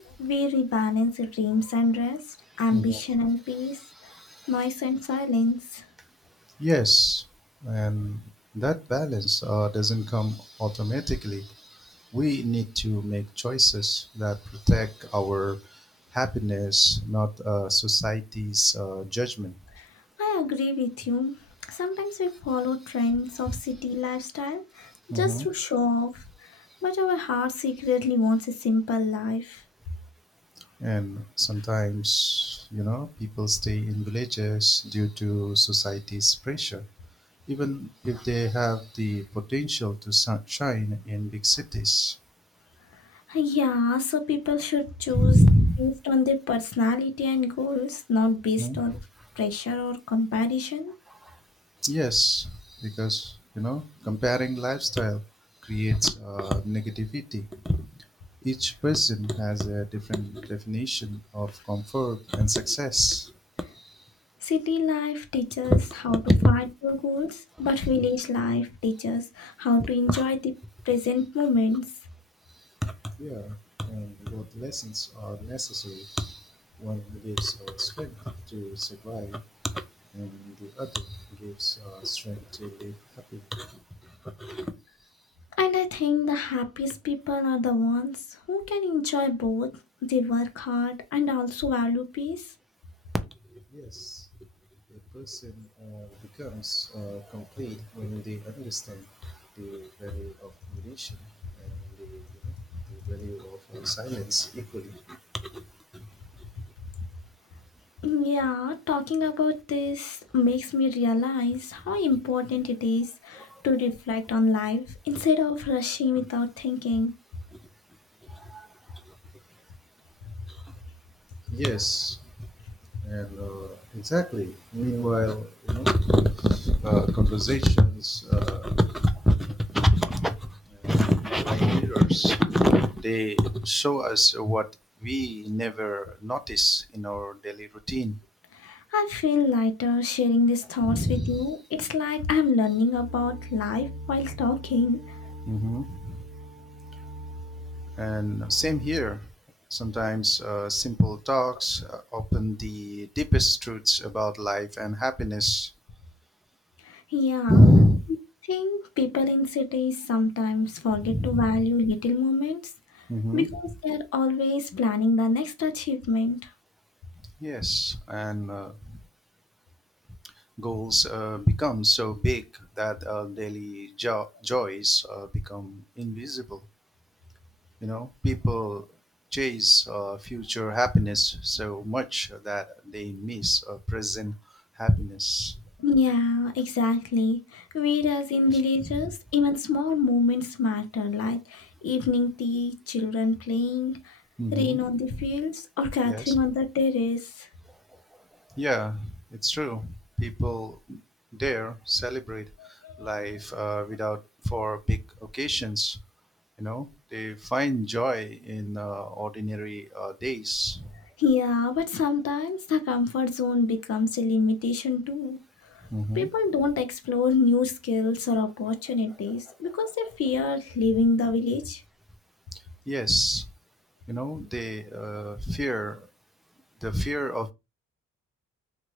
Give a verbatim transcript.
We rebalance dreams and rest, Yeah. ambition and peace, noise and silence. Yes, and that balance uh, doesn't come automatically. We need to make choices that protect our happiness, not uh, society's uh, judgment. I agree with you. Sometimes we follow trends of city lifestyle just Mhm. to show off, but our heart secretly wants a simple life. And sometimes, you know, people stay in villages due to society's pressure, even if they have the potential to sun- shine in big cities. Yeah, so people should choose based on their personality and goals, not based Mhm. on pressure or comparison. Yes, because, you know, comparing lifestyle creates uh, negativity. Each person has a different definition of comfort and success. City life teaches how to fight for goals, but village life teaches how to enjoy the present moments. Yeah, and both lessons are necessary. One gives uh, strength to survive, and the other gives uh, strength to live happily. And I think the happiest people are the ones who can enjoy both. They work hard and also value peace. Yes, a person uh, becomes uh, complete when they understand the value of moderation and the, you know, the value of uh, silence equally. Yeah, talking about this makes me realize how important it is to reflect on life instead of rushing without thinking. Yes, and uh, exactly. Meanwhile, you know, uh, conversations uh, like mirrors, they show us what we never notice in our daily routine. I feel lighter sharing these thoughts with you. It's like I'm learning about life while talking. Hmm. And same here. Sometimes uh, simple talks uh, open the deepest truths about life and happiness. Yeah, I think people in cities sometimes forget to value little moments Hmm. because they're always planning the next achievement. Yes, and uh, goals uh, become so big that uh, daily jo- joys uh, become invisible. You know, people chase uh, future happiness so much that they miss uh, present happiness. Yeah, exactly. Whereas in villages, even small moments matter, like evening tea, children playing, rain Hmm. on the fields, or gathering Yes. on the terrace. Yeah, it's true. People there celebrate life uh, without for big occasions. You know, they find joy in uh, ordinary uh, days. Yeah, but sometimes the comfort zone becomes a limitation too. Hmm. People don't explore new skills or opportunities because they fear leaving the village. Yes, you know, they uh, fear the fear of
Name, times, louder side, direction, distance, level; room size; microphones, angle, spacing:
voice 1, 0.0-2.2 2.6-3.8 4.5-5.9 19.8-19.9 20.2-21.4 21.7-26.2 26.8-29.6 43.3-45.4 45.8-48.9 49.4-50.9 64.4-65.8 66.0-66.2 66.5-70.5 70.9-71.9 85.6-88.2 88.5-89.8 90.0-92.5 108.0-117.1 138.5-145.0 156.8-157.6 158.5-162.7 163.3-166.5 185.8-194.2 194.5-197.5 202.6-203.3 211.2-215.4 216.1-221.8, left 4 dB, 50° left, 0.7 m, -26 dB
voice 2, 2.7-3.0 4.0-4.4 6.6-7.2 7.6-8.2 8.5-11.5 12.1-15.8 16.1-19.5 25.1-25.5 30.8-33.1 33.4-36.8 37.5-39.2 39.5-42.2 45.1-45.8 48.6-48.8 51.8-55.2 55.6-57.8 58.4-63.3 63.8-63.9 65.7-65.8 66.3-66.5 70.1-70.2 72.8-72.9 73.2-73.5 73.8-76.4 76.8-78.1 78.5-79.4 80.1-82.9 83.3-83.7 84.4-84.7 93.7-94.3 95.1-96.1 96.4-99.1 99.6-101.1 101.6-101.7 102.0-102.2 103.1-105.0 105.5-105.6 113.5-113.6 118.4-118.7 121.5-122.2 123.0-130.4 130.8-134.7 135.0-138.1 140.9-141.4 145.5-146.2 148.0-149.2 149.7-155.7 157.5-158.0 161.1-161.6 163.1-163.5 167.4-168.7 170.6-172.4 172.8-176.6 177.8-178.9 179.3-184.3 184.8-185.5 194.4-194.8 196.0-196.4 198.6-199.1 199.4-199.9 200.2-201.0 201.4-202.4 203.0-204.2 204.4-205.0 205.3-206.0 206.6-210.8 215.9-216.3 222.9-223.4 224.1-226.1 226.8-227.5, equal, ahead, 0.4 m, -27 dB
sound 1, 142.9-149.1, equal, 30° right, 1.0 m, -40 dB
2.9 x 2.5 x 3.0 m
cardioid pair, 90°, 30 cm